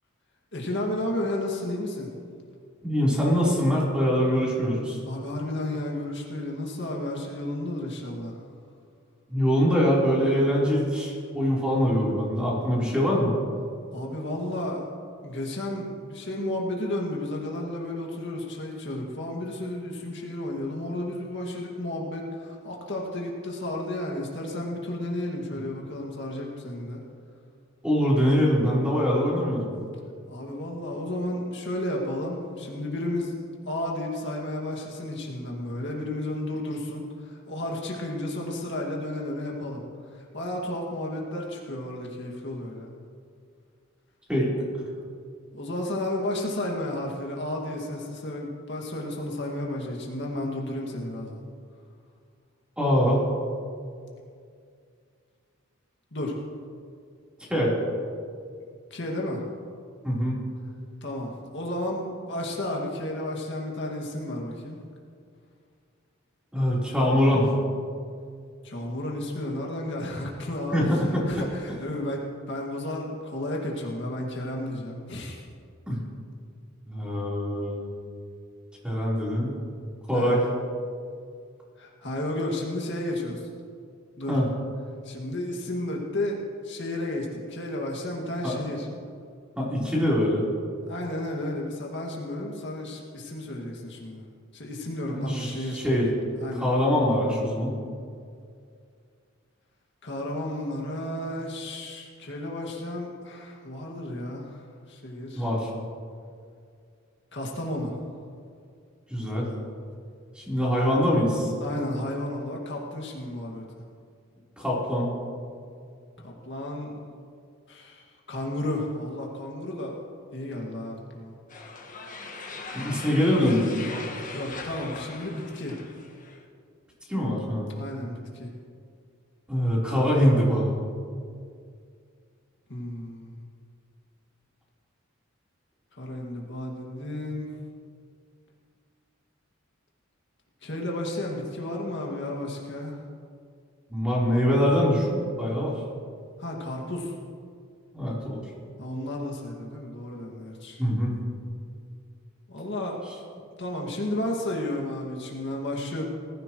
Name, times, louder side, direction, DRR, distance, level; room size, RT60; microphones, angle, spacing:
voice 1, 0.5-2.1 5.0-8.4 13.9-14.9 15.2-27.0 30.3-33.4 33.7-42.9 45.5-51.4 56.1-56.4 58.9-59.5 61.0-64.8 68.6-75.5 80.1-80.4 81.8-83.5 84.2-84.4 85.0-88.9 90.9-94.2 94.5-95.8 96.4-96.7 100.0-105.5 107.3-108.0 110.6-111.0 111.6-113.6 116.2-117.1 117.7-120.0 120.3-121.4 124.3-125.8 127.7-128.5 132.7-133.4 136.0-137.5 140.6-143.0 146.4-147.2 148.8-150.8 152.5-153.0 153.6-156.0, left 1 dB, 60° left, -1 dB, 2.1 m, -32 dB
voice 2, 2.8-5.0 9.3-13.3 27.8-29.7 44.3-44.5 52.8-53.2 57.5-57.7 60.0-60.4 66.5-67.5 70.7-71.2 75.9-76.0 76.9-77.9 78.8-79.5 80.1-80.4 84.3-84.5 88.4-88.5 89.6-90.4 95.1-96.1 96.5-97.8 105.4-105.7 109.1-109.5 110.3-111.5 114.6-115.1 122.7-123.7 127.1-127.7 129.5-130.7 143.9-145.8 147.9-148.4 150.8-151.1, equal, 5° right, -6 dB, 3.8 m, -23 dB
sound 1, 121.5-126.4, left 3 dB, 40° left, 1.6 m, -39 dB
20.5 x 14.5 x 3.1 m, 2.3 s
head